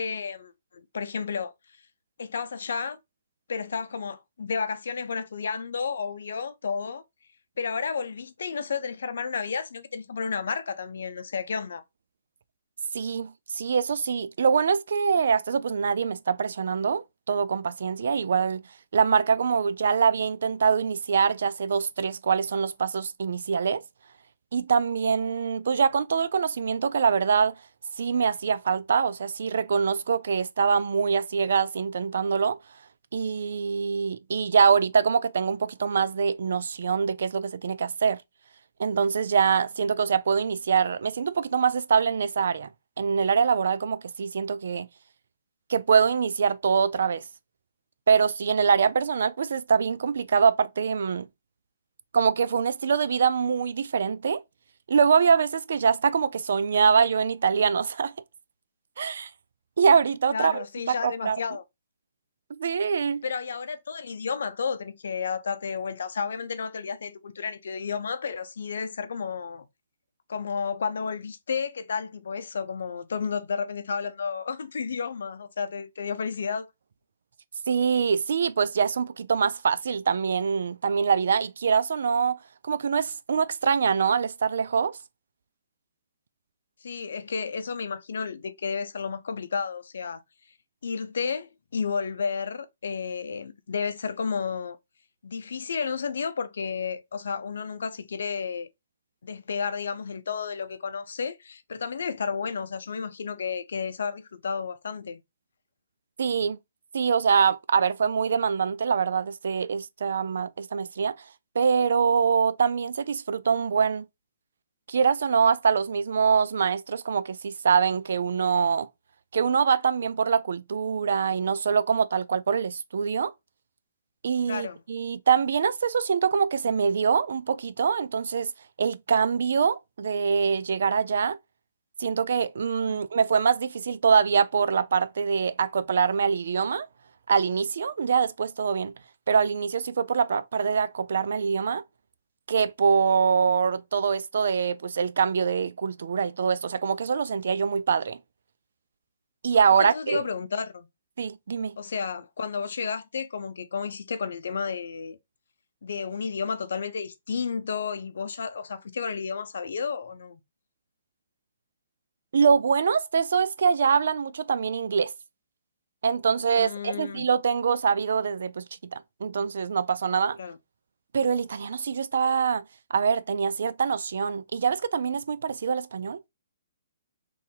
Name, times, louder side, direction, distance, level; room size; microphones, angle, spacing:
voice 1, 0.0-1.5 2.2-3.0 3.5-7.0 7.6-11.8 60.3-61.6 63.2-69.6 70.3-76.7 86.8-90.2 90.8-94.8 95.2-98.7 99.2-105.2 124.5-124.8 132.8-133.0 149.8-150.9 151.8-155.2 155.8-160.4 166.4-167.3 170.4-170.6, left 5 dB, 70° left, 0.5 m, -32 dB
voice 2, 12.9-18.6 18.9-23.8 24.5-27.5 28.0-32.6 33.1-38.2 38.8-42.7 43.0-44.9 45.7-47.3 48.1-51.3 52.1-54.4 54.9-58.1 59.0-59.3 59.8-61.4 62.5-63.2 77.7-82.4 82.6-85.0 106.2-106.6 106.9-111.2 111.6-114.0 114.9-118.9 119.3-123.3 124.2-128.5 128.8-131.4 132.0-136.9 137.3-138.9 139.3-141.8 142.5-148.2 149.4-150.2 151.2-151.8 162.3-165.1 166.0-170.4 171.1-172.6 172.9-176.2, right 6 dB, 70° right, 0.3 m, -24 dB
3.0 x 2.7 x 3.6 m
hypercardioid pair, 145°, 0 cm